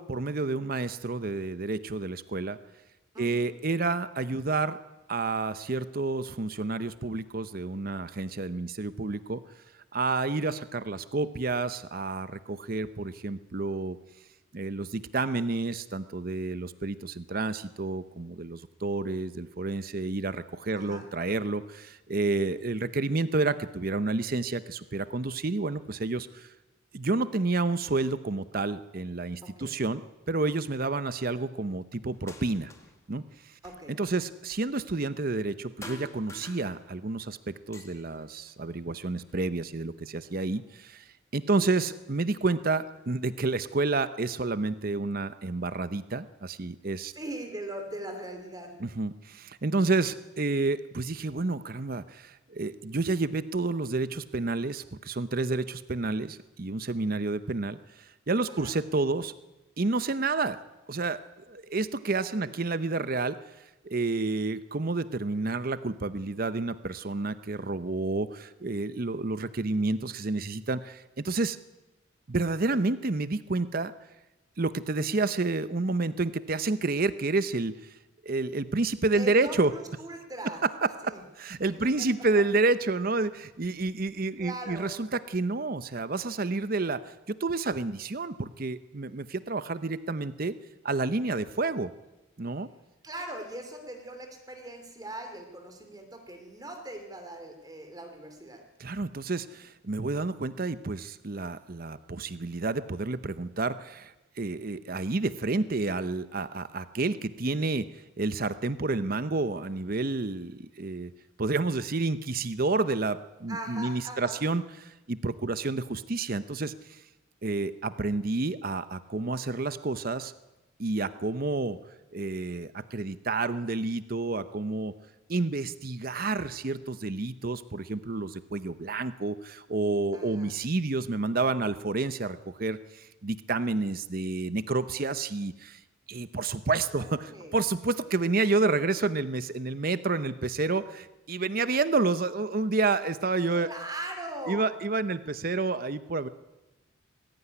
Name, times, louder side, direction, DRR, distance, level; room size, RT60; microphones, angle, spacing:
voice 1, 0.0-2.6 3.2-4.8 5.1-9.4 9.9-14.0 14.5-26.5 26.9-30.0 30.3-32.7 33.1-33.6 34.0-47.1 48.8-59.3 59.8-60.6 60.9-61.2 61.5-63.4 63.8-71.6 72.3-73.9 74.6-77.7 78.2-79.7 80.4-87.0 87.3-90.5 90.8-91.9 92.4-92.7 98.8-111.1 111.4-117.0 117.4-120.3 120.8-121.8 122.1-124.9 125.3-135.8 136.1-143.7 144.5-146.3, right 3 dB, 45° right, 14 dB, 0.8 m, -29 dB
voice 2, 3.1-3.5 20.7-21.1 29.4-29.8 33.6-33.9 41.6-41.7 47.1-48.8 58.5-58.7 62.2-62.5 79.2-80.6 81.0-81.2 82.0-82.1 84.4-84.9 93.0-98.6 113.5-114.4 130.1-130.5 136.9-137.6 143.5-144.7, right 1 dB, 20° right, 6 dB, 2.7 m, -40 dB
sound 1, 32.1-33.1 33.3-35.5 35.8-37.2 37.5-39.4 40.1-41.0 41.9-42.0 42.6-43.7, left 2 dB, 15° left, 2.1 m, -50 dB
21.0 x 15.5 x 9.7 m, 1.0 s
head